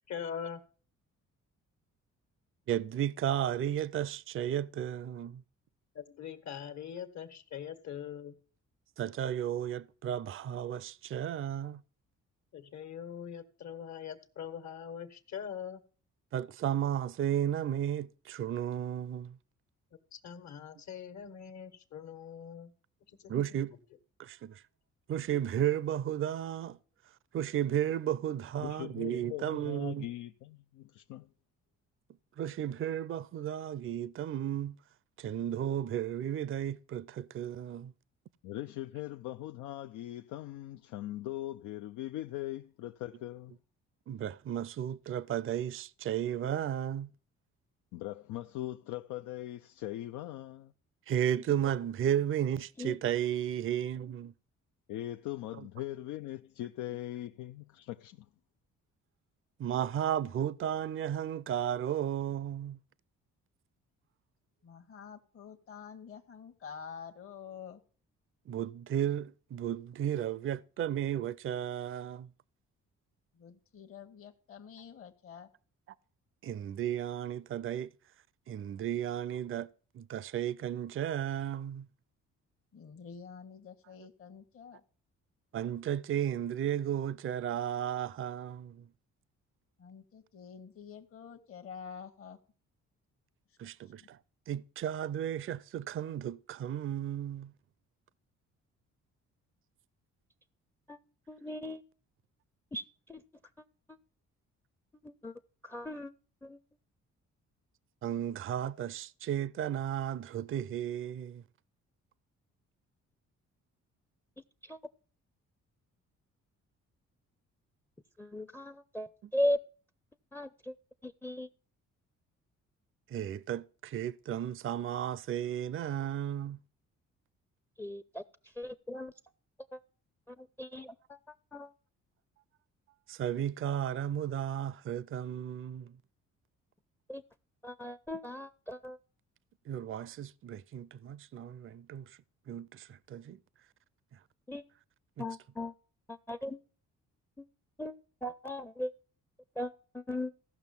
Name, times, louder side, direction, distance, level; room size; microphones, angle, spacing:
voice 1, 0.1-0.6 5.9-8.3 12.5-15.8 20.1-22.7 23.1-23.2, left 8 dB, 65° left, 1.5 m, -42 dB
voice 2, 2.7-5.4 9.0-11.8 16.3-19.4 23.3-23.7 24.2-24.6 25.1-26.8 27.3-30.1 32.4-34.8 35.2-37.9 44.1-47.1 51.1-54.3 59.6-62.8 68.5-72.3 76.4-77.9 78.5-79.7 79.9-81.9 85.5-88.9 93.6-94.2 94.5-97.5 108.0-111.4 123.1-126.6 133.1-136.0 139.7-142.2 142.5-143.4 144.1-144.2 145.2-145.3, right 10 dB, 45° right, 0.5 m, -34 dB
voice 3, 28.6-31.3 38.4-43.5 47.9-50.7 54.9-58.3, left 14 dB, 90° left, 0.5 m, -40 dB
voice 4, 64.6-67.8 73.3-75.5 82.7-84.8 89.8-92.4 94.0-94.1, left 6 dB, 45° left, 1.1 m, -48 dB
voice 5, 101.3-101.8 102.7-103.2 103.9-104.0 105.0-106.1 106.4-106.6 114.6-114.8 118.2-119.6 120.3-120.8 121.0-121.5 127.8-129.1 129.7-129.8 130.3-131.7 137.1-137.2 137.6-139.0 144.5-144.6 145.2-145.7 146.1-146.6 147.4-147.5 147.8-147.9 148.2-148.9 149.6-150.3, left 1 dB, 5° left, 0.5 m, -38 dB
15.0 x 5.9 x 7.1 m
cardioid pair, 90°, 30 cm